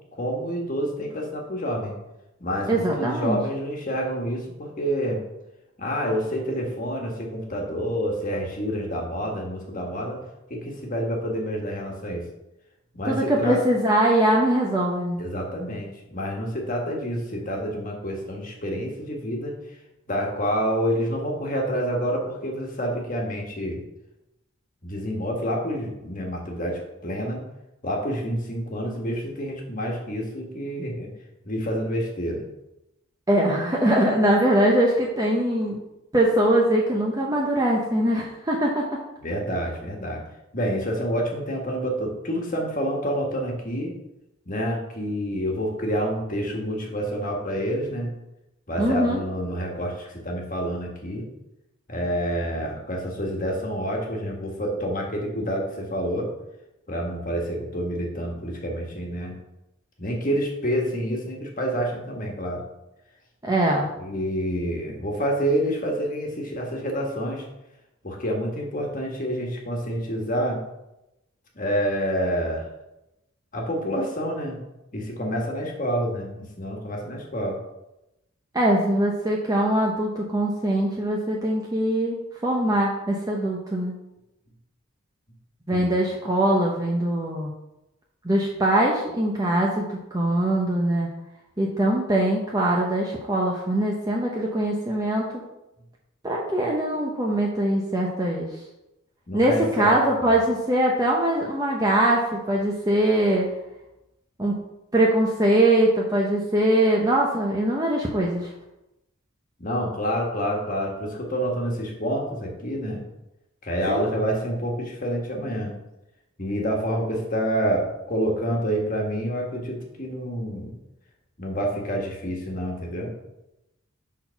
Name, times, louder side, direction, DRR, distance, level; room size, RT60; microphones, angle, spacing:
voice 1, 0.1-1.9 2.4-5.2 5.8-10.2 10.5-12.2 12.9-13.6 15.2-19.5 20.1-23.8 24.8-27.4 27.8-31.1 31.4-32.4 39.2-40.2 40.5-43.9 44.5-48.1 48.7-51.3 51.9-56.3 56.9-59.3 60.0-62.6 64.0-67.4 68.0-70.6 71.5-72.7 73.5-74.6 74.9-77.6 85.7-85.9 99.3-99.9 100.2-100.4 109.6-113.0 113.6-115.7 116.4-120.7 121.4-123.1, equal, 40° left, 0 dB, 1.5 m, -28 dB
voice 2, 2.7-3.4 13.1-15.2 33.3-35.8 36.1-38.9 48.8-49.2 63.4-63.9 78.5-83.9 85.7-87.5 88.2-91.1 91.6-95.3 96.2-98.5 99.3-103.5 104.4-104.6 104.9-108.5 113.9-114.1, right 1 dB, 15° right, -2 dB, 0.7 m, -22 dB
6.5 x 4.1 x 5.7 m, 0.92 s
head